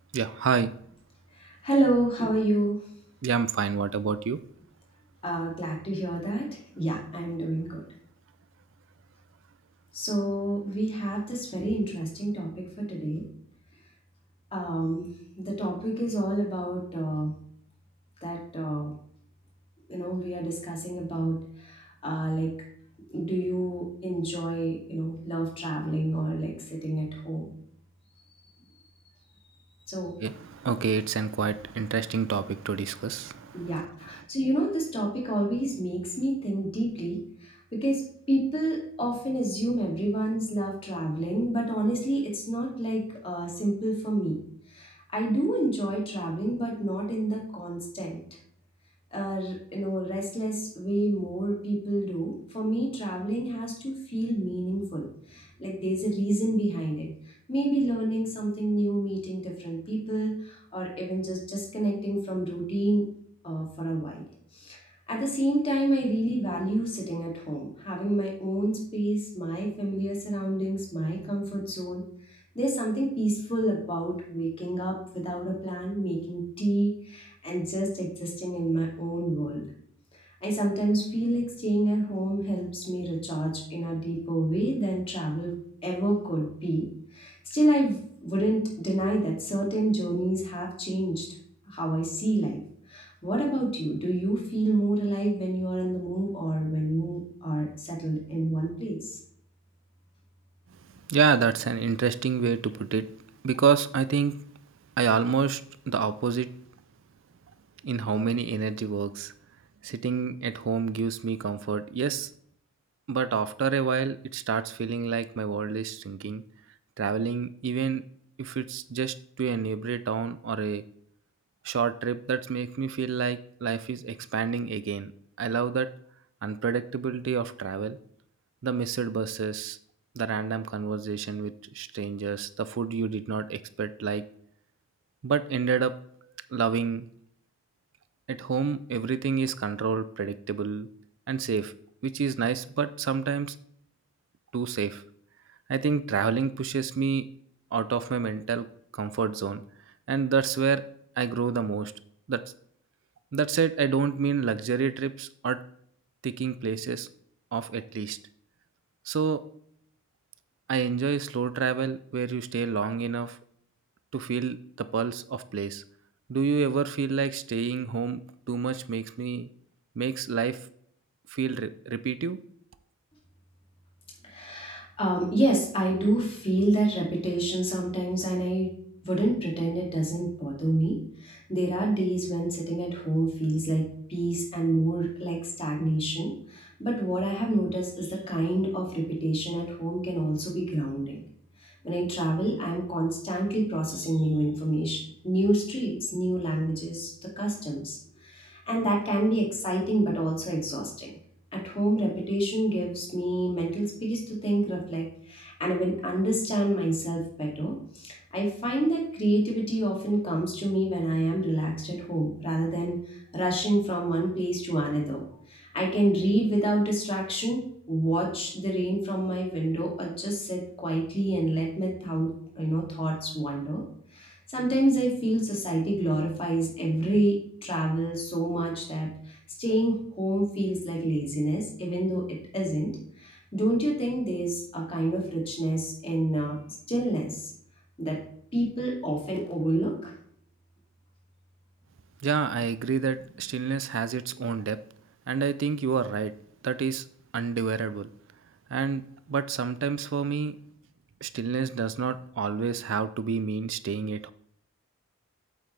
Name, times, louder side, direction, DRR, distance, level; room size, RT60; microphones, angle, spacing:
voice 1, 0.1-0.7 3.2-4.4 30.2-33.7 34.0-34.2 101.1-103.0 103.4-104.3 105.0-105.6 105.9-106.5 107.8-109.3 109.8-112.3 113.1-116.4 117.0-118.0 118.4-120.8 121.6-125.1 125.4-125.9 126.4-128.0 128.6-129.8 130.2-134.2 135.2-135.9 136.5-137.1 138.3-140.9 141.3-141.7 142.0-143.6 144.5-145.0 145.7-147.2 147.7-148.7 149.0-149.6 150.1-150.8 151.2-151.9 152.3-152.4 153.3-155.6 156.2-157.1 157.5-158.2 159.1-159.4 160.7-163.4 164.1-165.8 166.3-168.2 168.5-169.5 170.0-170.6 171.3-172.4 242.2-244.8 245.3-246.3 246.6-247.0 247.3-248.1 248.7-249.0 249.3-250.6 251.2-254.3, right 6 dB, 65° right, 15 dB, 0.4 m, -28 dB
voice 2, 1.3-2.8 5.2-7.8 9.9-13.2 14.5-15.1 15.4-17.3 18.2-18.9 19.9-22.5 23.1-27.5 29.9-30.1 33.5-38.0 38.3-44.4 44.7-48.2 49.1-63.1 63.4-64.2 64.5-72.0 72.3-79.6 80.2-85.5 85.8-86.9 87.1-88.0 88.2-91.3 91.7-92.6 92.9-99.2 174.2-178.7 179.0-191.2 191.6-201.1 201.5-215.2 215.5-223.8 224.1-232.9 233.2-236.6 236.9-237.5 238.0-238.2 238.5-240.1, right 1 dB, 25° left, -1 dB, 2.3 m, -28 dB
8.6 x 7.7 x 3.3 m, 0.63 s
head